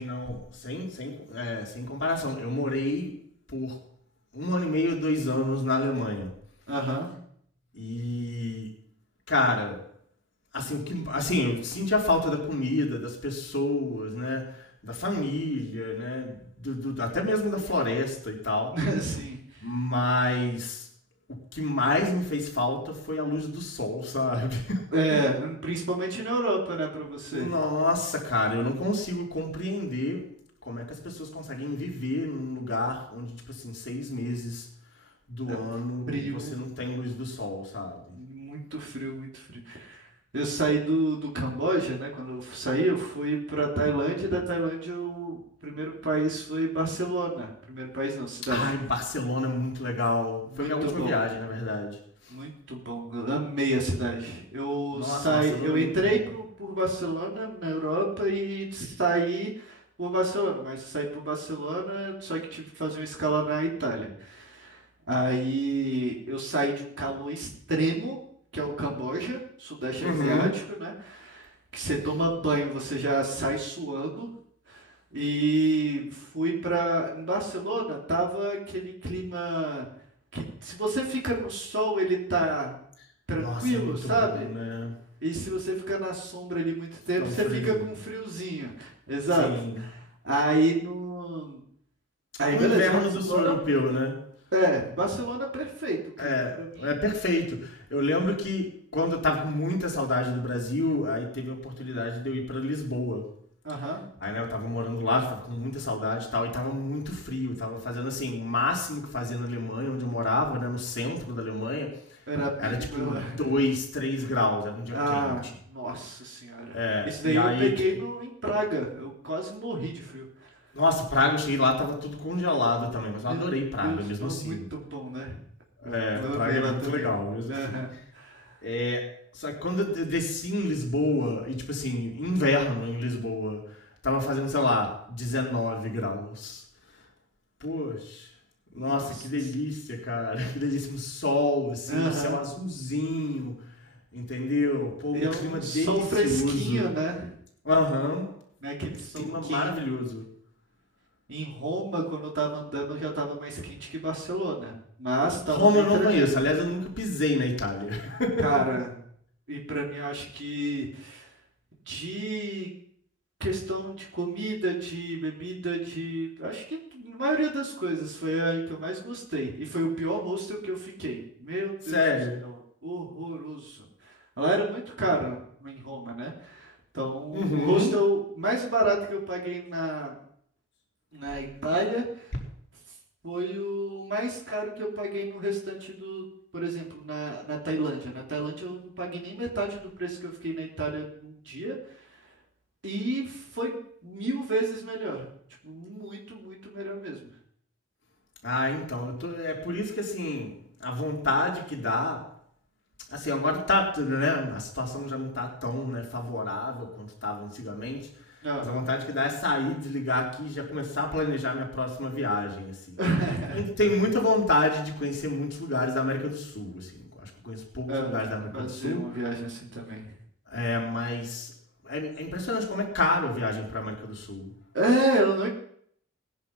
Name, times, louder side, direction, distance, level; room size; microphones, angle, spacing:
voice 1, 0.0-3.2 3.5-3.8 4.3-6.3 7.7-8.7 9.3-9.8 10.5-18.8 19.6-20.9 21.5-24.8 27.3-30.3 30.7-34.7 35.3-38.0 48.5-52.0 54.9-56.3 70.0-70.6 83.4-85.0 87.2-87.9 89.4-89.8 92.5-94.2 96.2-103.3 104.2-112.0 112.6-115.3 116.7-117.7 120.7-124.7 125.8-127.8 128.6-133.8 134.0-136.6 137.6-138.3 138.7-143.6 144.1-146.8 147.6-148.3 149.2-150.3 155.5-158.5 171.9-172.4 177.3-177.9 198.4-202.3 203.1-208.1 208.6-213.0 213.5-216.9 217.2-219.2 220.5-221.5 221.8-224.5, left 2 dB, 60° left, 4.0 m, -28 dB
voice 2, 6.7-7.1 18.7-19.4 24.9-27.5 35.5-35.6 36.1-36.6 38.1-40.0 40.3-48.6 50.5-51.2 52.3-64.8 65.1-68.2 68.5-71.5 71.7-74.3 74.7-79.9 80.3-82.8 83.3-84.5 85.2-89.5 89.8-91.6 92.4-93.0 93.3-93.5 94.5-96.9 103.6-104.1 112.3-113.4 114.9-116.8 117.0-120.3 123.2-123.5 123.8-125.4 126.1-127.0 127.5-128.4 138.8-139.1 141.9-142.4 145.1-147.3 148.6-149.7 151.3-154.7 155.0-156.4 158.4-159.0 159.5-161.3 161.9-162.7 163.4-172.0 172.4-172.5 172.8-173.8 174.4-180.1 181.1-182.1 183.2-186.2 186.5-191.8 192.8-195.3 195.6-197.2 208.4-208.9 213.0-213.6 217.9-220.2 224.7-225.5, right 1 dB, 65° right, 3.7 m, -29 dB
19.0 x 10.5 x 5.7 m
head